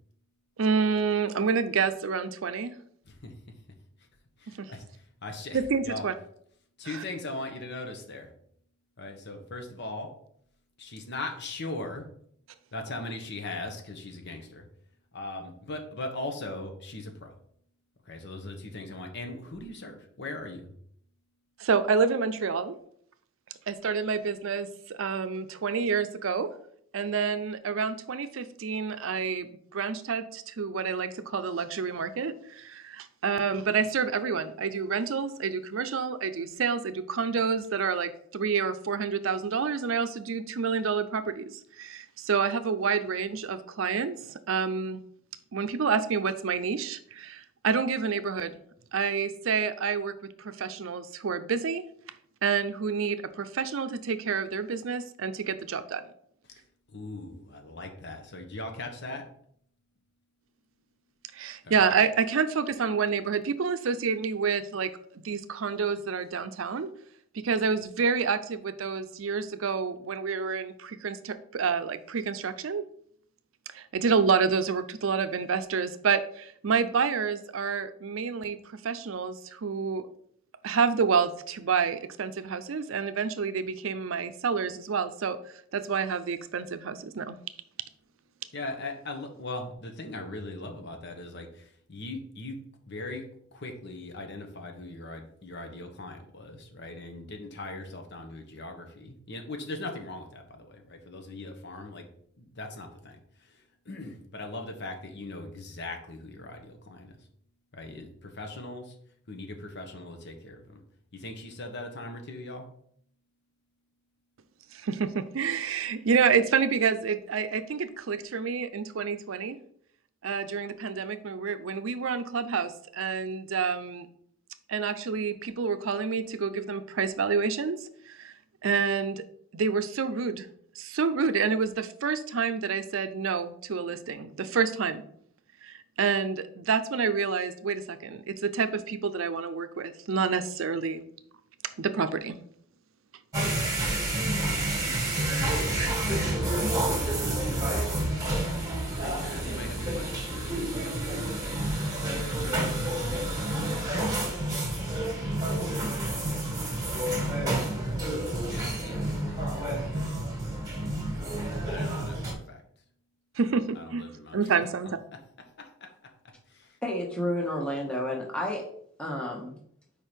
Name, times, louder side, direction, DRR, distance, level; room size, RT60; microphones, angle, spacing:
voice 1, 0.6-2.7 4.5-4.7 5.5-6.1 6.8-6.9 21.6-22.8 23.7-26.5 26.9-45.0 45.5-48.5 48.9-51.8 52.4-56.0 61.3-66.9 67.3-72.8 73.7-80.1 80.6-85.4 85.7-87.4 114.7-119.6 120.2-124.1 124.7-127.8 128.1-128.3 128.6-129.2 129.5-130.5 130.8-135.0 135.6-141.0 141.8-142.4 163.4-164.0 164.3-165.0, right 5 dB, 75° right, 11 dB, 0.5 m, -28 dB
voice 2, 3.0-3.4 4.0-4.1 4.4-6.1 6.8-8.3 9.0-10.1 10.8-12.1 12.7-14.7 15.1-17.4 18.0-20.7 56.5-56.6 56.9-59.3 61.6-61.8 88.5-102.1 102.4-107.3 107.7-109.0 109.3-110.8 111.1-112.7 148.2-150.6 158.4-160.6 161.6-162.6 163.7-164.5 164.8-165.2 165.6-166.8, left 2 dB, 60° left, 5 dB, 1.2 m, -40 dB
sound 1, 143.3-162.3, right 1 dB, 20° right, 1.6 m, -29 dB
voice 3, 166.8-168.6 169.0-169.6, left 1 dB, 5° left, -1 dB, 0.9 m, -31 dB
5.1 x 4.5 x 5.1 m, 0.65 s
head